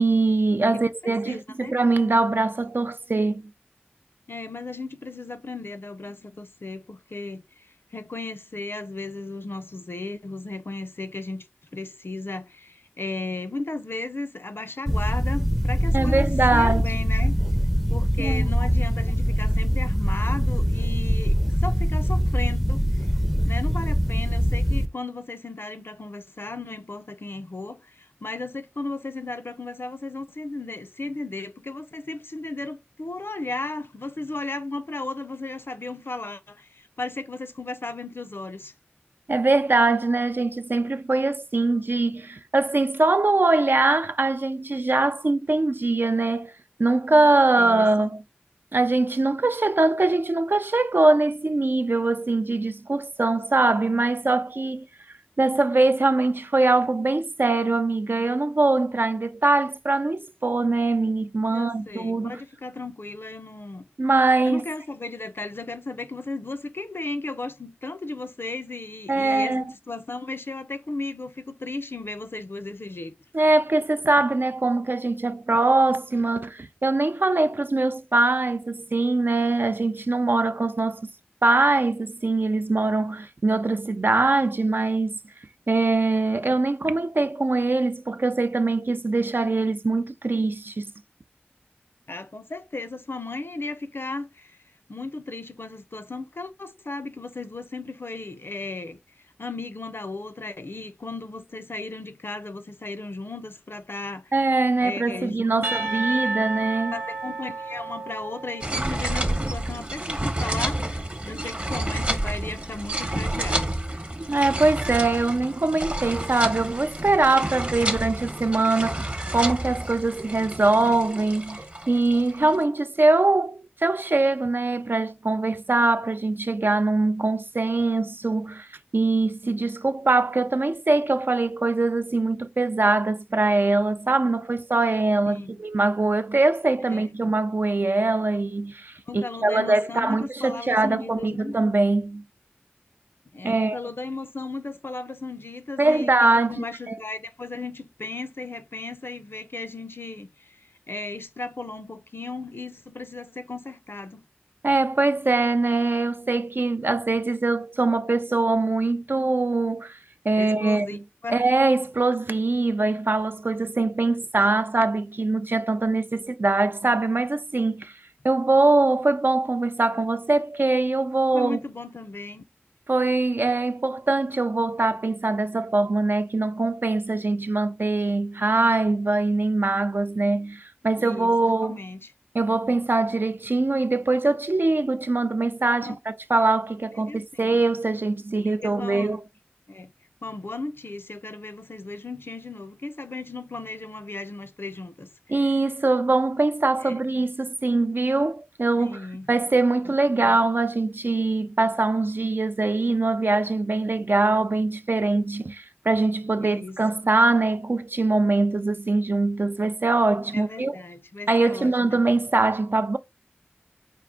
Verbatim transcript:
E às E vezes é precisa, difícil né? para mim dar o braço a torcer. É, mas a gente precisa aprender a dar o braço a torcer, porque reconhecer, às vezes, os nossos erros, reconhecer que a gente precisa, é, muitas vezes, abaixar a guarda para que as É coisas saiam verdade. bem, né? Porque não adianta a gente ficar sempre armado e só ficar sofrendo, né? Não vale a pena. Eu sei que quando vocês sentarem para conversar, não importa quem errou, mas eu sei que quando vocês sentarem para conversar, vocês vão se entender, se entender, porque vocês sempre se entenderam por olhar. Vocês olhavam uma para a outra, vocês já sabiam falar. Parecia que vocês conversavam entre os olhos. É verdade, né? A gente sempre foi assim, de assim, só no olhar a gente já se entendia, né? Nunca, Isso. a gente nunca chegou, tanto que a gente nunca chegou nesse nível assim de discussão, sabe? Mas só que dessa vez realmente foi algo bem sério, amiga. Eu não vou entrar em detalhes para não expor, né, minha Eu irmã e sei. tudo, Pode ficar tranquila, eu não, eu não mas quero saber de detalhes, eu quero saber que vocês duas fiquem bem, que eu gosto tanto de vocês e, e essa é, situação mexeu até comigo. Eu fico triste em ver vocês duas desse jeito. É, porque você sabe, né, como que a gente é próxima. Eu nem falei para os meus pais, assim, né? A gente não mora com os nossos pais, assim, eles moram em outra cidade, mas é, eu nem comentei com eles, porque eu sei também que isso deixaria eles muito tristes. Ah, com certeza, sua mãe iria ficar muito triste com essa situação, porque ela sabe que vocês duas sempre foi é, amiga uma da outra, e quando vocês saíram de casa, vocês saíram juntas para estar É, né, para seguir nossa vida, né? fazer companhia uma para outra, e quando vem nessa situação, até sem falar, eu sei que sua mãe e seu pai iria ficar muito chateados. É, pois é, eu nem comentei, sabe? Eu vou esperar para ver durante a semana como que as coisas se resolvem. E realmente, se eu, se eu chego, né, para conversar, para a gente chegar num consenso e se desculpar, porque eu também sei que eu falei coisas assim muito pesadas para ela, sabe? Não foi só ela que Sim, me magoou. Eu, te- eu sei também é, que eu magoei ela e, no e que calor da ela deve emoção, estar muito muitas palavras são chateada ditas, comigo né? também. É, no É calor da emoção, muitas palavras são ditas e que podem verdade. machucar, e depois a gente pensa e repensa e vê que a gente é, extrapolou um pouquinho, e isso precisa ser consertado. É, pois é, né? Eu sei que às vezes eu sou uma pessoa muito é, Explosiva. é explosiva e falo as coisas sem pensar, sabe? Que não tinha tanta necessidade, sabe? Mas assim, eu vou. Foi bom conversar com você, porque aí eu Foi vou. muito bom também. Foi é, importante eu voltar a pensar dessa forma, né? Que não compensa a gente manter raiva e nem mágoas, né? Mas eu Isso, vou. realmente. Eu vou pensar direitinho e depois eu te ligo, te mando mensagem Não, para te falar o que que ligue sim. aconteceu, se a gente se Ligue com, resolveu. é, com uma boa notícia. Eu quero ver vocês dois juntinhos de novo. Quem sabe a gente não planeja uma viagem nós três juntas. Isso, vamos pensar É, sobre isso sim, viu? Eu, sim. vai ser muito legal a gente passar uns dias aí numa viagem bem legal, bem diferente, para a gente poder Isso. descansar, né, e curtir momentos assim juntas. Vai ser É ótimo, viu? verdade. Vai Aí ser eu te mando ótimo. mensagem, tá bom?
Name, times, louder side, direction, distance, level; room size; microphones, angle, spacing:
voice 1, 0.0-3.4 15.9-16.8 18.2-18.5 39.3-46.5 46.8-48.2 48.7-54.8 55.4-62.4 64.0-64.6 69.1-69.6 73.3-81.1 81.4-85.2 85.7-90.9 104.3-106.9 114.3-128.7 128.9-142.2 143.4-143.8 145.8-147.0 154.6-160.0 160.2-160.9 161.3-167.9 168.2-171.6 172.9-181.8 182.3-189.2 195.3-210.8 211.3-213.0, right 2 dB, 60° right, 0.4 m, -22 dB
voice 2, 0.7-1.8 4.3-7.4 7.9-11.5 11.7-17.4 17.9-22.8 23.4-38.7 47.6-48.1 61.5-63.9 64.4-73.1 92.1-94.6 94.9-99.0 99.4-104.3 104.8-105.6 106.1-106.3 106.9-113.8 135.3-135.5 136.9-137.2 139.1-141.6 143.3-150.6 150.9-154.2 160.4-161.0 161.2-161.4 171.3-172.4 181.0-182.1 185.8-186.0 187.0-187.6 188.3-189.1 189.7-189.9 190.2-195.1 196.8-197.3 198.8-199.3 199.8-200.4 206.4-206.8 210.3-212.0, left 3 dB, 65° left, 0.5 m, -35 dB
sound 1, 14.9-24.9, equal, 5° right, 0.5 m, -23 dB
Percussion / Church bell, 105.6-109.3, right 3 dB, 75° right, 0.9 m, -31 dB
water pump manual old, 108.6-122.6, right 1 dB, 30° right, 0.9 m, -30 dB
4.6 x 2.5 x 3.5 m
wide cardioid pair, 40°, 4 cm